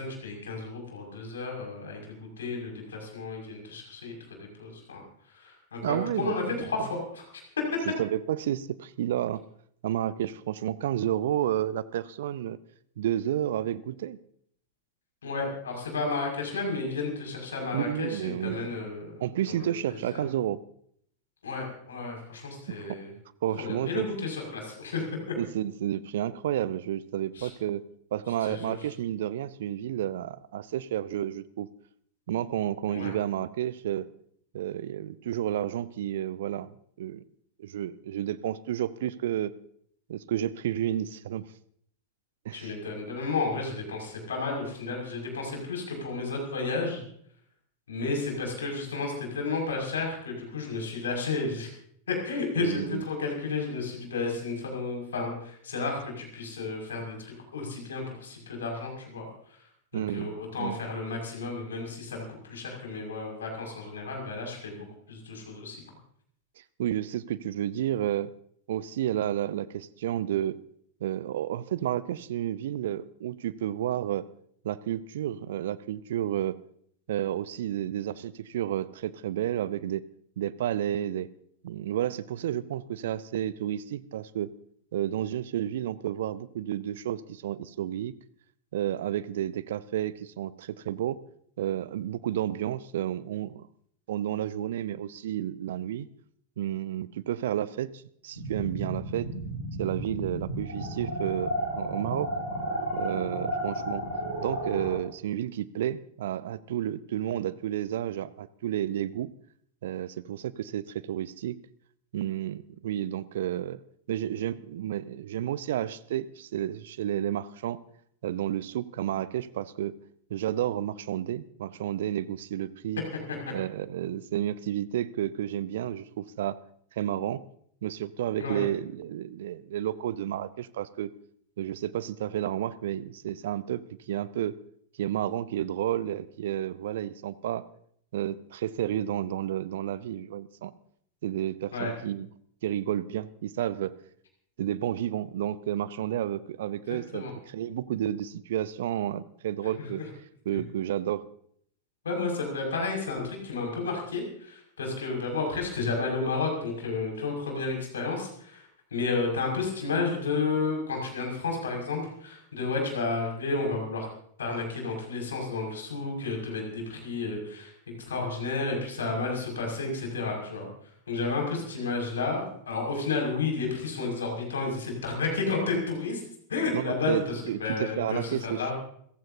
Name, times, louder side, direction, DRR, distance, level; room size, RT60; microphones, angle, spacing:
voice 1, 0.0-5.0 5.3-7.4 15.2-20.3 21.4-23.1 23.6-25.3 27.4-27.5 28.4-28.8 32.9-33.1 42.5-47.0 47.9-51.7 52.1-59.3 59.9-65.8 123.5-123.6 128.4-128.7 141.7-141.9 146.9-147.3 152.0-164.1 164.4-167.7 168.0-170.7 171.1-176.2 176.5-178.7, left 3 dB, 65° left, 1 dB, 6.0 m, -32 dB
voice 2, 5.8-6.7 8.0-9.4 9.8-12.6 13.0-14.2 17.7-18.8 19.2-20.6 22.7-23.0 23.4-24.1 25.4-27.9 28.1-31.7 32.3-34.1 34.5-37.2 37.6-39.5 40.1-41.5 42.4-42.7 52.6-53.0 59.9-60.8 66.8-68.3 68.7-70.6 71.0-74.3 74.6-76.6 77.1-80.0 80.4-81.3 81.6-84.5 84.9-88.1 88.7-91.2 91.6-93.7 94.1-96.1 96.6-99.3 99.8-102.3 102.9-104.0 104.4-109.3 109.8-111.6 112.1-113.8 114.1-117.8 118.2-119.9 120.3-123.0 123.5-126.6 127.0-127.4 127.8-131.1 131.6-134.6 135.0-137.7 138.1-140.7 141.2-142.3 142.6-144.0 144.6-150.0 150.5-151.2 176.7-178.7, right 11 dB, 60° right, 19 dB, 0.6 m, -31 dB
sound 1, 98.3-105.0, equal, 85° right, 7.1 m, -32 dB
29.5 x 15.5 x 2.8 m, 0.64 s
figure-of-eight pair, 90°, 0 cm